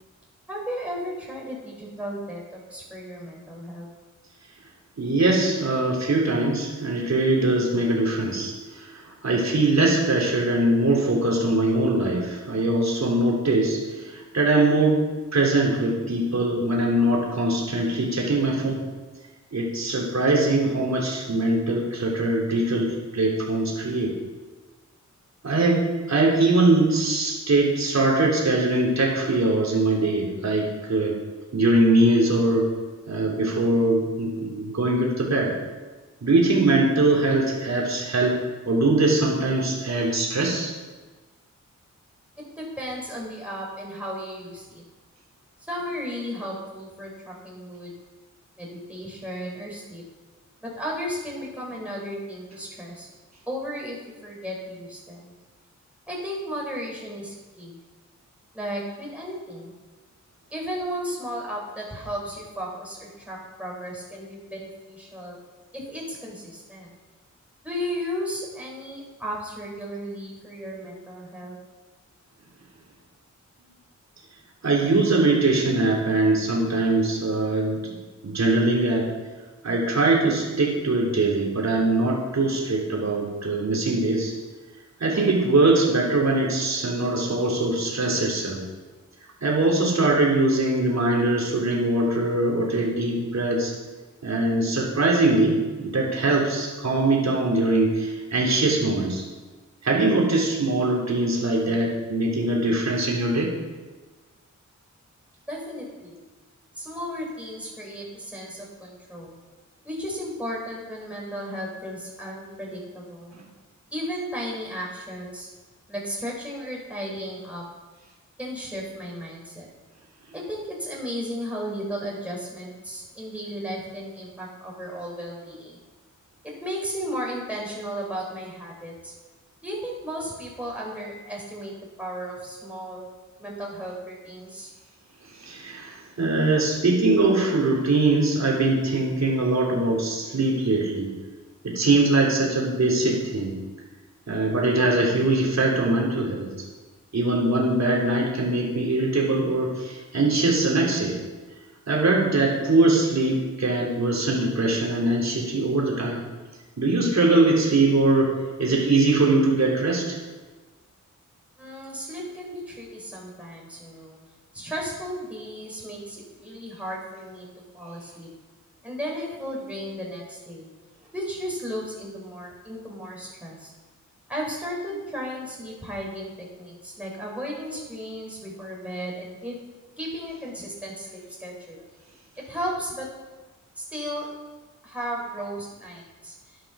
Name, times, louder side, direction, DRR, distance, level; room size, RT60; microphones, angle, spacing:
voice 1, 0.5-2.4 2.7-3.9 42.6-44.8 45.7-47.9 48.6-50.0 50.6-53.1 53.5-54.0 54.2-55.3 56.1-57.8 58.5-59.8 60.5-65.4 65.7-66.9 67.6-71.6 105.5-106.2 106.7-109.4 109.8-113.3 113.9-115.5 115.9-117.6 118.4-119.7 120.3-125.8 126.6-129.1 129.6-131.7 132.0-133.1 133.4-134.7 161.6-164.2 164.5-167.5 167.7-168.3 168.8-170.7 171.1-173.7 174.3-179.6 180.0-181.8 182.5-183.1 183.8-184.3 184.8-186.6, equal, 5° right, -4 dB, 5.3 m, -34 dB
voice 2, 5.0-18.8 19.5-24.1 25.4-31.2 31.5-32.7 33.1-35.5 36.2-38.4 38.7-40.7 74.6-77.9 78.2-79.1 79.6-84.3 85.0-88.6 89.4-93.7 94.2-99.2 99.8-103.5 135.4-141.1 141.6-143.6 144.3-146.5 147.1-151.2 151.9-156.2 156.8-158.3 158.6-160.2, right 2 dB, 60° right, -2 dB, 3.8 m, -22 dB
11.0 x 10.5 x 6.5 m, 1.3 s
cardioid pair, 65°, 30 cm